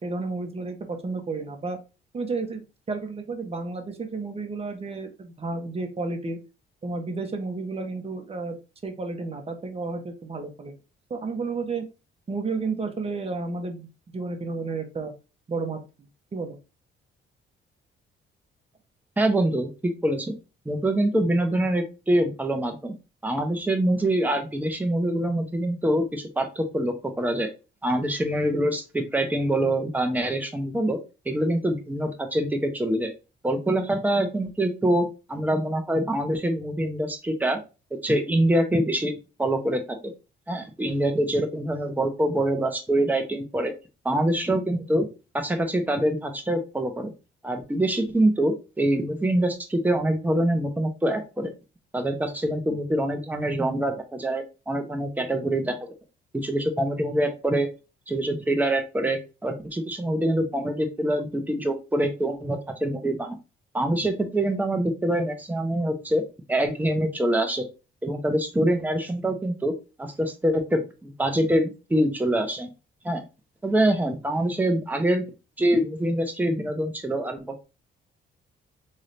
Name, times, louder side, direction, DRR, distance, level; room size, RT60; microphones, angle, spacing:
voice 1, 0.0-1.8 2.1-6.4 6.8-8.6 8.8-10.7 11.1-11.8 12.3-13.9 14.1-15.1 15.5-15.8 16.3-16.6, right 3 dB, 30° right, 5 dB, 1.0 m, -31 dB
voice 2, 19.2-20.3 20.7-22.9 23.2-27.5 27.8-31.0 31.3-33.1 33.4-37.6 37.9-40.1 40.5-43.7 44.0-45.1 45.3-47.1 47.4-51.5 51.9-55.8 56.3-57.7 58.1-63.4 63.7-66.2 66.5-67.7 68.0-69.7 70.0-72.7 73.0-73.2 73.6-75.2 75.6-77.6, right 1 dB, 10° right, 4 dB, 0.9 m, -25 dB
3.6 x 3.3 x 2.7 m, 0.29 s
cardioid pair, 90°, 20 cm